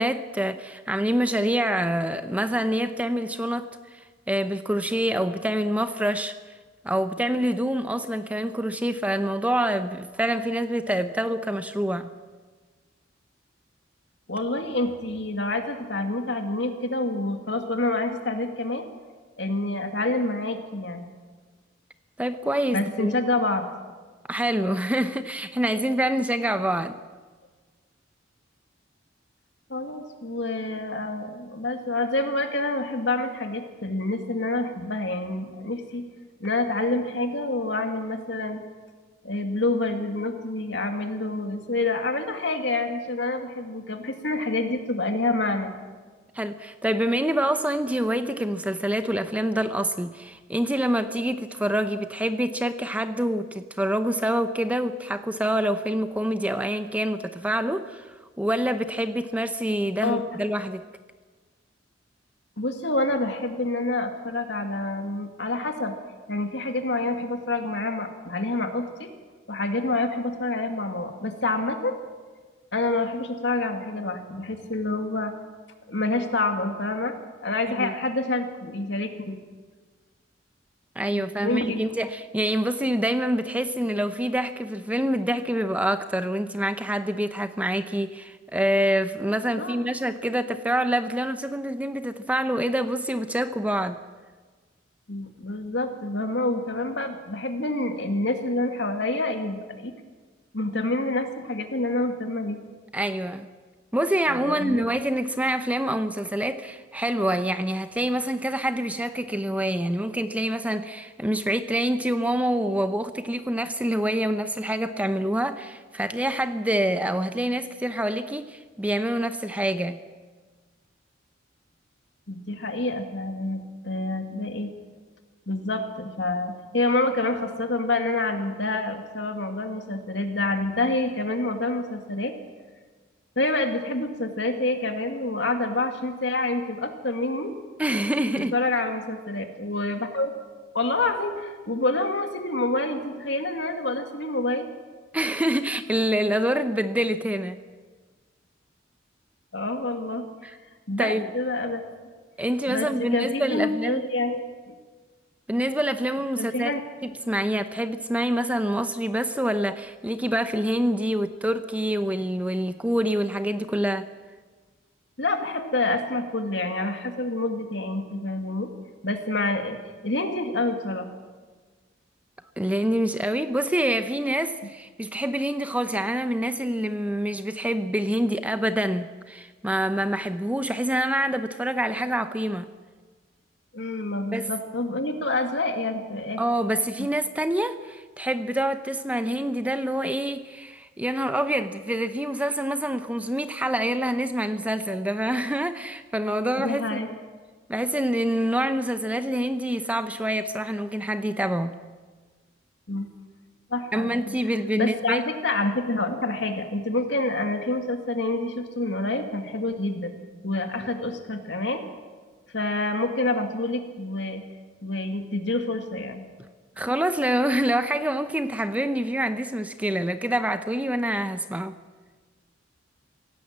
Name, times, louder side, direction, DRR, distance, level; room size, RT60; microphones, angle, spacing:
voice 1, 0.0-3.7 4.3-6.3 6.8-12.1 22.2-23.1 24.3-27.0 46.3-58.1 58.4-60.8 77.8-77.9 81.0-94.0 102.9-103.5 103.9-120.0 137.8-138.5 145.1-147.6 150.4-150.5 151.0-151.3 152.4-154.0 155.5-156.7 157.0-164.1 172.6-182.7 184.3-184.5 186.4-197.0 197.7-201.7 203.9-205.2 216.8-221.7, right 1 dB, 10° right, 10 dB, 0.8 m, -26 dB
voice 2, 14.3-18.8 19.4-21.1 22.7-23.7 29.7-36.0 36.4-38.6 39.2-45.7 60.0-60.2 62.6-66.0 66.3-68.9 69.5-71.9 72.7-75.3 75.9-77.1 77.4-79.4 81.1-81.8 89.6-89.8 95.1-99.9 100.5-102.7 104.3-104.8 122.3-124.7 125.5-132.3 133.4-137.5 138.4-140.3 140.7-144.7 149.5-150.2 150.9-151.8 152.7-154.4 154.7-154.8 156.4-156.8 165.2-168.7 169.0-169.8 170.0-171.1 183.7-186.4 187.0-187.1 196.6-197.1 202.9-203.1 203.7-204.4 204.8-210.2 210.4-211.8 212.5-214.4 214.8-216.2, left 2 dB, 65° left, 6 dB, 2.4 m, -27 dB
25.5 x 17.0 x 7.6 m, 1.4 s
head